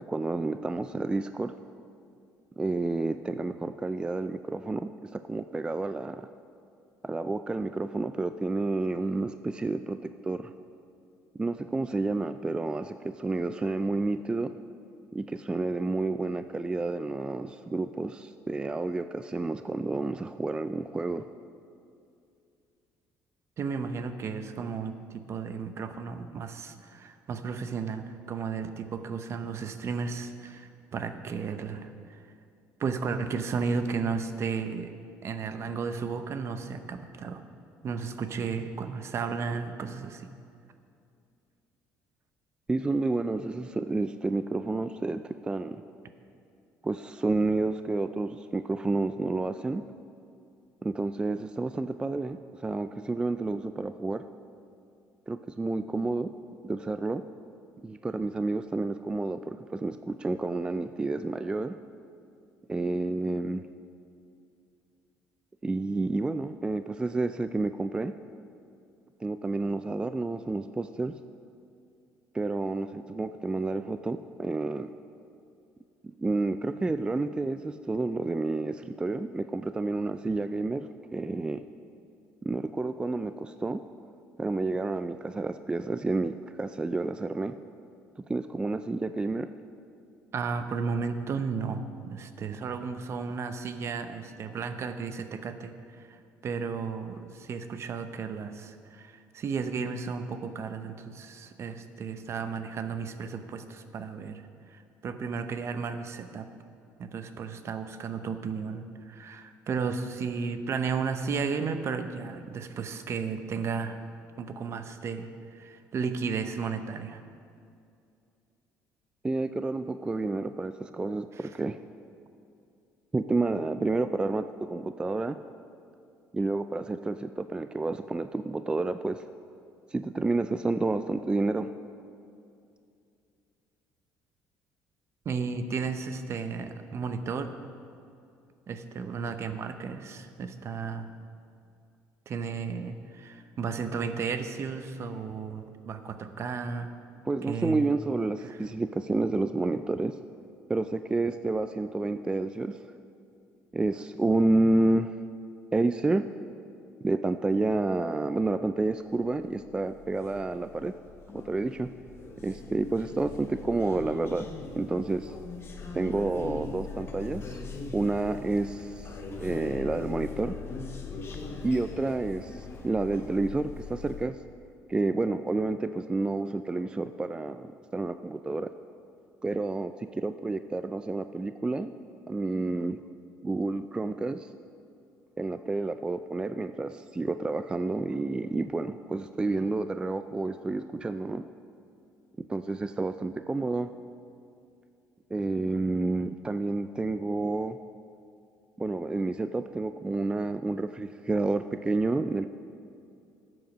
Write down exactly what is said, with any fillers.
cuando nos metamos a Discord eh, tenga mejor calidad el micrófono. Está como pegado a la, a la boca el micrófono, pero tiene una especie de protector. No sé cómo se llama, pero hace que el sonido suene muy nítido y que suene de muy buena calidad en los grupos de audio que hacemos cuando vamos a jugar algún juego. Sí, me imagino que es como un tipo de micrófono más, más profesional, como del tipo que usan los streamers para que el, pues cualquier sonido que no esté en el rango de su boca no sea captado, no se escuche cuando hablan, cosas así. Sí, son muy buenos. Esos este, micrófonos se detectan pues sonidos que otros micrófonos no lo hacen. Entonces está bastante padre, ¿eh? O sea, aunque simplemente lo uso para jugar, creo que es muy cómodo de usarlo. Y para mis amigos también es cómodo porque pues me escuchan con una nitidez mayor. Eh, y, y bueno, eh, pues ese es el que me compré. Tengo también unos adornos, unos pósters. Pero no sé, supongo que te mandaré foto. Eh, mm, creo que realmente eso es todo lo de mi escritorio. Me compré también una silla gamer que no recuerdo cuándo me costó, pero me llegaron a mi casa las piezas y en mi casa yo las armé. ¿Tú tienes como una silla gamer? Ah, por el momento no. Este, solo uso una silla este, blanca que dice Tecate. Pero sí he escuchado que las sillas gamers son un poco caras, entonces este, estaba manejando mis presupuestos para ver. Pero primero quería armar mi setup, entonces por eso estaba buscando tu opinión. Pero sí planeo una silla gamer, pero ya después que tenga un poco más de liquidez monetaria. Sí, hay que ahorrar un poco de dinero para esas cosas porque el tema, primero para armar tu computadora y luego para hacerte el setup en el que vas a poner tu computadora, pues sí te terminas gastando bastante dinero. ¿Y tienes este monitor? Este, bueno, ¿qué marca es? Está, ¿tiene, va a ciento veinte hercios o va a cuatro K? Pues no sé muy bien sobre las especificaciones de los monitores, pero sé que este va a ciento veinte hercios. Es un Acer de pantalla, bueno, la pantalla es curva y está pegada a la pared, como te había dicho. Este, pues está bastante cómodo, la verdad. Entonces, tengo dos pantallas. Una es eh, la del monitor y otra es la del televisor que está cerca. Que, bueno, obviamente pues no uso el televisor para estar en la computadora, pero si quiero proyectar, no sé, una película a mi Google Chromecast, en la tele la puedo poner mientras sigo trabajando y, y bueno, pues estoy viendo de reojo, estoy escuchando, ¿no? Entonces está bastante cómodo. Eh, también tengo, bueno, en mi setup tengo como una, un refrigerador pequeño en el,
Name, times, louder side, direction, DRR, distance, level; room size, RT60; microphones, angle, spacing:
voice 1, 0.0-1.5 2.6-6.3 7.0-10.5 11.4-14.5 15.1-21.2 42.7-45.8 46.8-49.8 50.8-54.2 55.3-56.3 56.6-57.2 57.8-61.7 62.7-63.7 65.6-68.1 69.2-71.2 72.3-74.9 76.2-81.6 82.4-83.8 84.4-87.5 88.3-89.5 119.2-121.8 123.1-125.4 126.3-129.2 129.9-131.7 147.2-150.2 150.7-152.8 153.7-155.2 155.7-156.3 157.0-160.9 161.3-161.9 162.4-164.5 164.7-165.3 165.9-167.6 167.9-170.6 171.6-174.4 174.9-178.7 179.4-181.9 182.3-183.0 183.4-184.5 185.4-191.5 192.4-193.9 195.3-197.8 198.8-202.5, right 3 dB, 15° right, 10 dB, 0.3 m, -30 dB
voice 2, 23.6-32.3 32.8-34.9 35.2-37.4 37.8-40.3 90.3-106.5 107.0-114.0 114.4-117.2 121.3-121.5 135.2-137.5 138.7-141.1 142.3-146.9 147.5-147.9 148.5-148.6, right 5 dB, 45° right, 9 dB, 0.8 m, -34 dB
sound 1, 159.3-174.3, left 4 dB, 40° left, 1.2 m, -41 dB
13.0 x 7.8 x 5.1 m, 2.5 s
cardioid pair, 95°, 6 cm